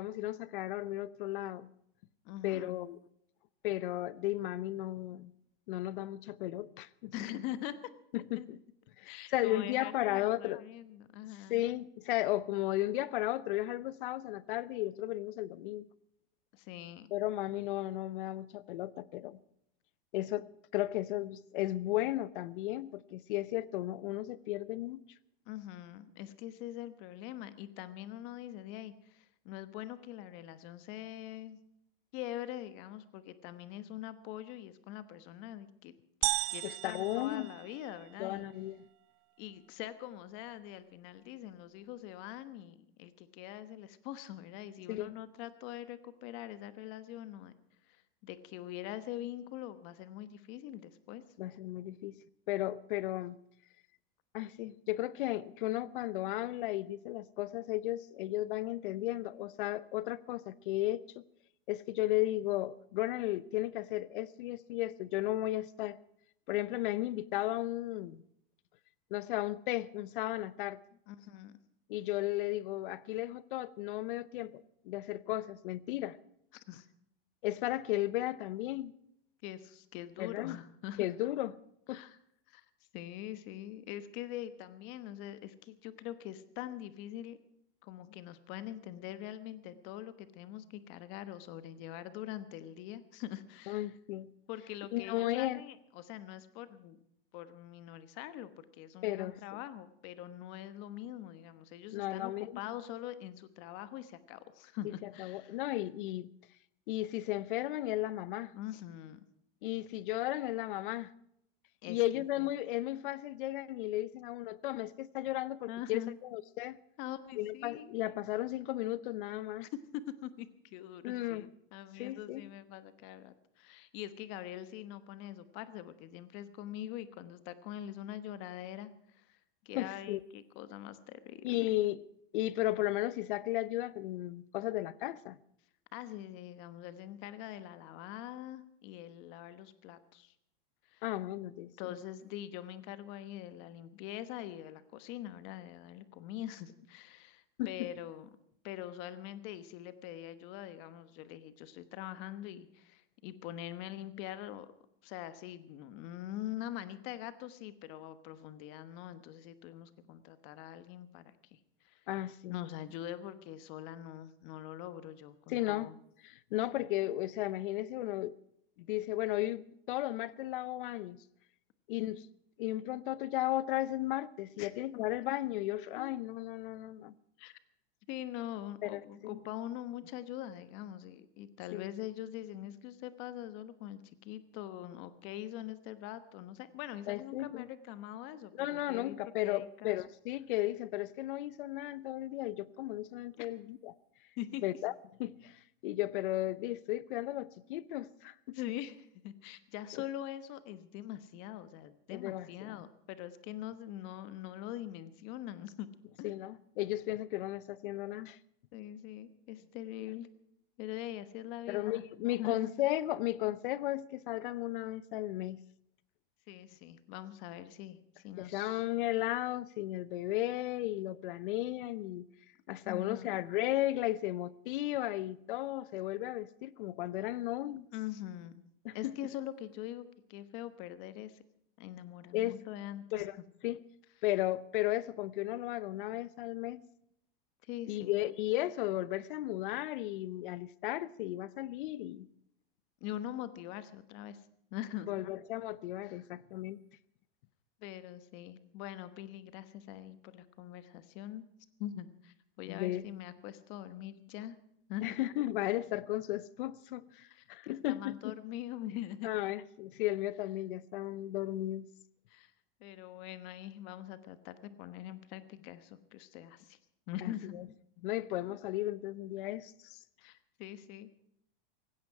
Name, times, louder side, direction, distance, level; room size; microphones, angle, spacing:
voice 1, 0.0-1.7 2.4-3.0 3.6-5.3 5.7-7.1 8.1-8.6 9.0-10.6 11.5-15.9 17.1-19.4 20.1-20.5 20.7-25.0 36.6-37.5 38.2-38.9 44.9-45.1 51.4-52.2 52.5-53.4 54.3-61.2 61.7-66.0 66.5-68.2 69.1-70.8 71.9-76.2 77.4-78.9 80.2-80.6 81.0-81.5 81.9-82.0 93.7-94.3 94.9-95.6 99.0-99.6 101.9-102.5 105.2-106.3 106.9-108.5 109.6-111.1 111.9-116.8 117.4-119.7 121.0-121.5 122.0-122.4 129.7-130.2 131.4-132.0 132.3-135.4 141.0-141.9 147.6-147.9 162.1-162.6 165.5-165.9 166.2-168.3 168.8-171.2 171.9-172.3 172.6-177.1 178.8-179.4 181.7-181.9 187.1-187.7 188.6-193.9 194.6-194.9 195.2-198.6 199.9-200.0 202.1-202.8 206.2-208.4 211.7-215.6 218.4-222.3 222.7-227.9 228.8-229.1 232.3-232.6 233.1-233.4 233.6-233.8 234.2-236.8 237.9-242.3 245.1-246.8 252.7-253.0 255.0-258.3 259.2-261.9 267.2-267.7 268.0-270.0, left 16 dB, 60° left, 0.8 m, -35 dB
voice 2, 2.2-2.8 7.1-7.9 8.3-8.5 9.0-11.6 16.5-17.1 25.5-31.6 32.1-35.9 36.2-38.5 39.4-47.5 47.9-51.2 71.1-71.5 76.5-76.9 79.4-81.0 81.9-82.2 82.5-82.6 82.9-87.4 87.8-93.8 94.5-97.0 97.3-105.6 108.5-109.2 111.8-112.5 115.7-116.2 117.0-118.0 119.6-128.9 129.2-129.4 129.6-131.7 135.9-140.3 140.9-141.0 141.8-148.3 148.6-154.7 155.0-161.6 161.8-162.0 162.5-166.0 174.6-175.1 176.0-176.1 177.4-177.6 178.1-190.0 193.3-193.5 194.4-194.6 198.5-205.9 206.2-206.3 208.7-210.3 210.8-212.0 212.4-212.7 216.5-218.8 222.8-223.4 227.9-228.6 228.9-231.4 231.8-233.0 237.7-238.2 243.0-244.4 244.7-245.1 246.0-246.3 247.8-251.4 251.8-254.6 254.9-255.2 257.3-259.5 262.3-262.5 262.8-266.8 267.1-267.5 268.5-268.6 270.2-271.1, left 13 dB, 40° left, 1.2 m, -44 dB
sound 1, 36.2-38.2, right 22 dB, 40° right, 0.6 m, -35 dB
18.0 x 16.5 x 4.8 m
supercardioid pair, 150°, 30 cm